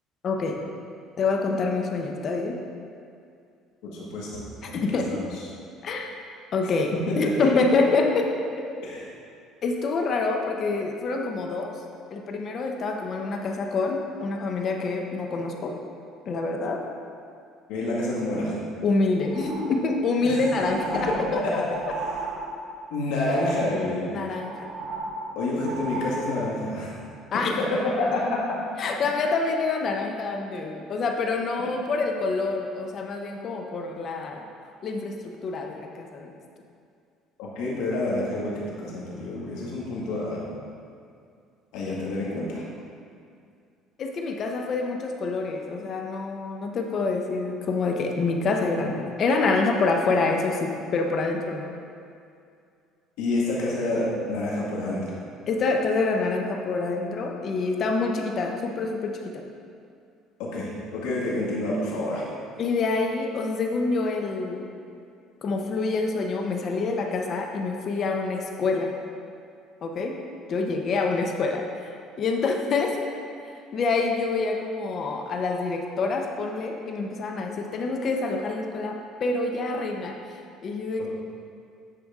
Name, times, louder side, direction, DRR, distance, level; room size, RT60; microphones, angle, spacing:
voice 1, 0.2-0.6 1.2-2.6 4.6-5.2 5.8-6.1 6.5-8.3 8.6-8.9 9.6-11.7 12.1-15.8 16.3-16.8 18.8-21.4 24.1-24.7 27.3-27.6 28.8-34.4 34.8-36.3 44.0-51.7 55.5-59.4 62.6-64.7 65.4-68.9 69.8-70.2 70.5-73.1 73.7-80.2 80.6-81.1, left 3 dB, 45° left, 2 dB, 0.7 m, -26 dB
voice 2, 3.8-4.5 5.1-5.2 7.1-7.5 8.8-9.1 17.7-18.6 20.2-20.4 21.1-21.2 21.4-21.5 22.9-24.1 25.4-26.9 27.6-28.6 37.4-40.4 41.7-42.7 53.2-55.2 60.4-62.3, left 2 dB, 85° left, -5 dB, 1.9 m, -28 dB
sound 1, 19.2-22.9 23.2-23.9 24.2-26.6 27.2-27.3, right 2 dB, 80° right, 1.5 m, -35 dB
9.4 x 5.1 x 3.6 m, 2.4 s
cardioid pair, 125°, 0 cm